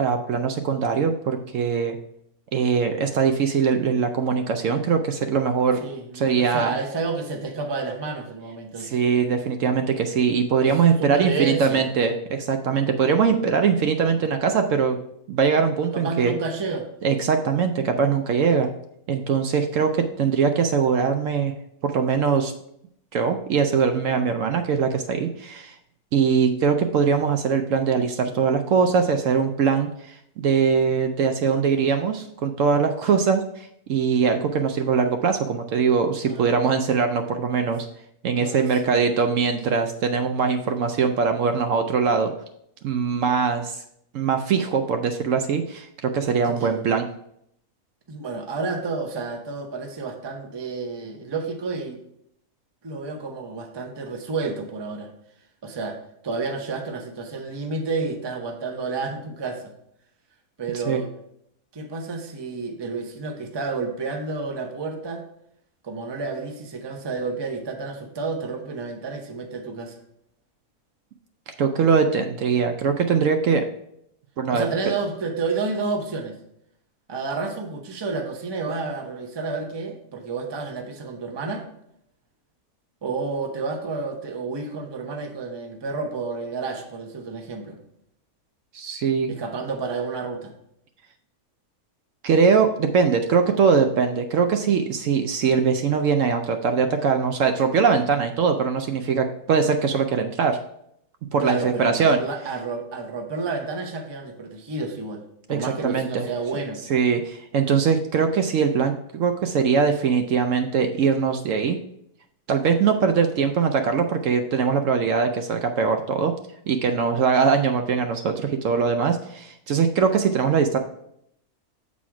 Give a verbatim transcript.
a plano secundario porque eh, está difícil el- el- la comunicación. Creo que ser- lo mejor Sí, o sea, sería, es algo que se te escapa de las manos en un momento de que sí, definitivamente que sí. Y es podríamos esperar supervivencia, infinitamente, exactamente, podríamos esperar infinitamente en la casa, pero va a llegar un punto en capaz nunca que, llega. exactamente, capaz nunca llega. Entonces creo que tendría que asegurarme, por lo menos yo, y asegurarme a mi hermana, que es la que está ahí. Y creo que podríamos hacer el plan de alistar todas las cosas, de hacer un plan de, de hacia dónde iríamos con todas las cosas y algo que nos sirva a largo plazo. Como te digo, si pudiéramos encerrarnos por lo menos en ese Pues mercadito mientras tenemos más información para movernos a otro lado, más, más fijo, por decirlo así, creo que sería un buen entiendo. plan. Bueno, ahora todo, o sea, todo parece bastante lógico y lo veo como bastante resuelto por ahora. O sea, todavía no llegaste a una situación límite y estás aguantándola en tu casa. Pero, Sí. ¿qué pasa si el vecino que está golpeando la puerta, como no le abrís y se cansa de golpear y está tan asustado, te rompe una ventana y se mete a tu casa? Creo que lo detendría. Creo que tendría que... O Bueno, sea, tenés de- dos, te, te doy doy dos opciones. Agarrás un cuchillo de la cocina y vas a revisar a ver qué, porque vos estabas en la pieza con tu hermana. O te vas con, te- o huís con tu hermana y con el perro por el garage, por decirte un ejemplo, sí. escapando para alguna ruta. Creo, depende, creo que todo depende. Creo que si, si, si el vecino viene a tratar de atacarnos, o sea, rompió la ventana y todo, pero no significa, puede ser que solo quiera entrar por la Claro, pero al desesperación. romperla, al, ro- al romper la ventana ya quedan desprotegidos igual, por más que el vecino sea Exactamente. Sí, bueno. sí. Entonces creo que sí, el plan creo que sería definitivamente irnos de ahí. Tal vez no perder tiempo en atacarlo porque tenemos la probabilidad de que salga peor todo y que nos haga daño más bien a nosotros y todo lo demás. Entonces creo que si tenemos la distancia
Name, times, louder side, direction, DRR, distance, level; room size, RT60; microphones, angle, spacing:
voice 1, 0.0-2.0 2.5-5.8 6.1-6.7 8.8-15.0 15.3-16.3 17.0-18.7 19.1-21.5 21.8-22.5 23.1-25.8 26.1-37.9 38.2-42.3 42.8-43.8 44.1-47.1 60.9-61.0 71.5-73.7 74.4-74.7 88.7-89.3 92.2-100.6 101.3-102.2 105.5-106.3 106.9-111.8 112.5-116.3 116.7-120.8, right 6 dB, 70° right, 6 dB, 0.8 m, -22 dB
voice 2, 5.8-9.0 10.6-11.8 15.9-16.9 36.2-36.5 38.4-39.0 46.4-46.8 48.1-52.0 52.8-55.1 55.6-56.0 56.2-59.7 60.6-61.1 61.7-65.2 65.8-69.9 74.5-76.4 77.1-81.7 83.0-87.8 89.3-90.5 101.4-105.2 105.5-106.8 113.4-113.5, right 4 dB, 25° right, 4 dB, 0.6 m, -30 dB
7.4 x 4.1 x 4.7 m, 0.74 s
omnidirectional pair, 1.5 m